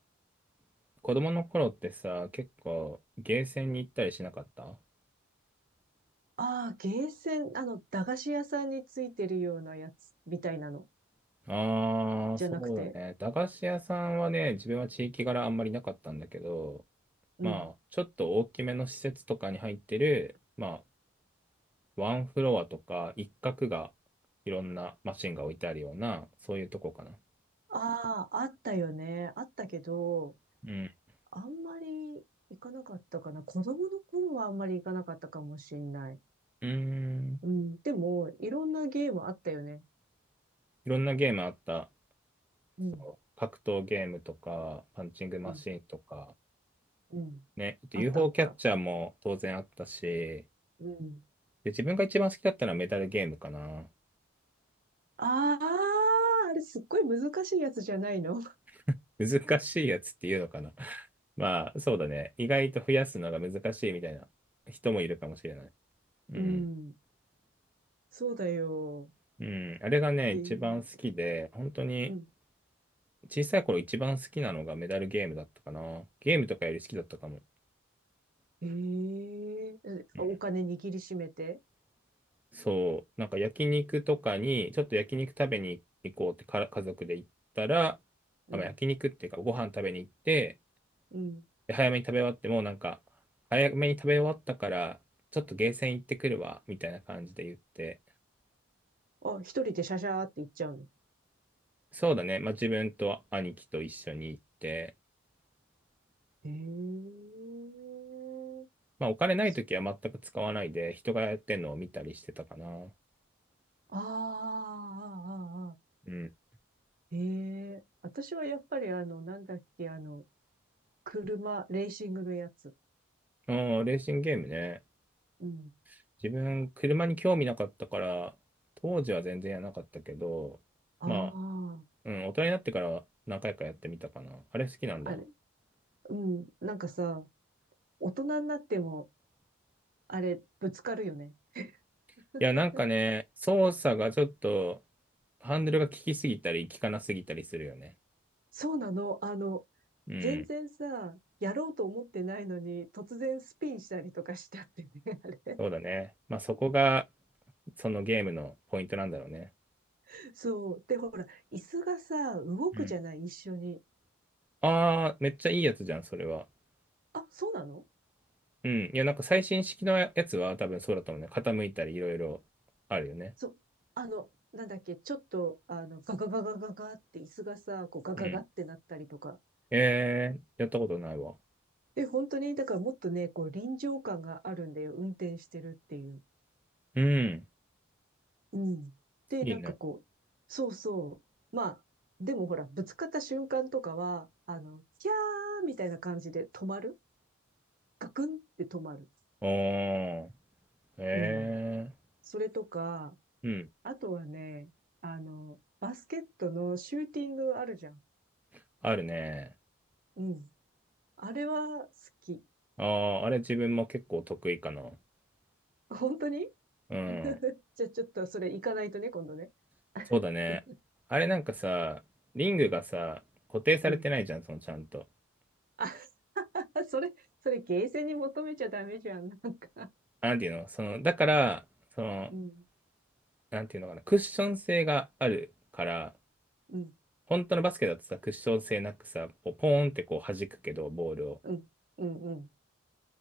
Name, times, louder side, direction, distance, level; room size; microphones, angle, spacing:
voice 1, 1.0-3.0 3.2-4.7 11.5-16.8 17.4-17.7 18.0-20.3 20.6-20.8 22.0-23.9 24.5-27.1 30.7-30.9 36.6-37.4 40.9-41.9 43.0-43.1 43.4-45.8 46.1-46.3 47.6-50.4 51.6-53.9 59.2-61.1 61.4-64.2 64.7-65.7 66.3-66.6 69.4-72.1 73.3-77.4 80.1-80.2 82.5-85.8 86.2-87.2 87.6-88.0 88.5-90.5 91.7-93.0 93.5-95.0 95.3-98.0 101.9-104.9 109.0-112.9 116.1-116.3 123.5-124.8 126.2-128.3 128.8-130.6 131.1-131.3 132.1-135.2 142.4-144.8 145.4-147.9 150.1-150.4 155.6-157.0 157.8-159.5 162.8-162.9 164.6-166.4 168.6-172.4 172.9-173.3 178.2-178.4 179.7-181.3 186.9-187.4 189.4-189.7 199.4-200.3 201.0-201.9 203.4-203.7 208.8-209.5 212.8-215.0 216.9-217.3 220.1-220.6 221.1-222.0 222.3-223.2 223.5-225.0 230.2-231.6 232.0-232.3 233.5-235.5 235.7-236.1 237.3-241.4, right 1 dB, 5° right, 0.3 m, -31 dB
voice 2, 6.4-9.9 10.3-10.8 12.4-12.9 17.4-17.7 27.7-30.3 31.3-32.2 32.6-36.2 37.4-39.8 42.8-43.1 45.4-45.6 47.1-47.4 47.9-48.5 50.8-51.2 55.2-58.5 66.3-66.9 68.1-69.1 70.3-70.8 72.1-72.3 78.6-81.6 88.5-88.8 91.1-91.4 99.2-100.9 106.4-108.7 113.9-115.8 117.1-120.2 121.1-122.5 125.4-125.7 131.0-131.8 135.1-135.3 136.0-137.3 138.0-139.1 140.1-141.7 142.3-142.6 148.5-149.6 150.2-155.6 160.1-163.8 167.1-167.8 173.4-173.5 174.0-174.3 174.5-179.4 182.0-186.2 188.5-188.9 189.3-190.0 190.5-191.2 191.5-191.8 192.2-196.9 198.0-199.1 201.1-201.5 202.3-203.2 203.8-204.7 205.0-205.6 205.8-208.0 210.2-210.5 211.2-211.9 212.2-212.4 215.9-216.5 217.1-219.5 219.9-220.1 220.5-220.6 223.9-224.0 225.8-226.1 226.4-227.2 227.4-229.9 232.3-232.6 236.7-236.9 241.4-241.6 242.0-242.5, right 3 dB, 40° right, 0.6 m, -35 dB
4.6 x 2.3 x 2.6 m
head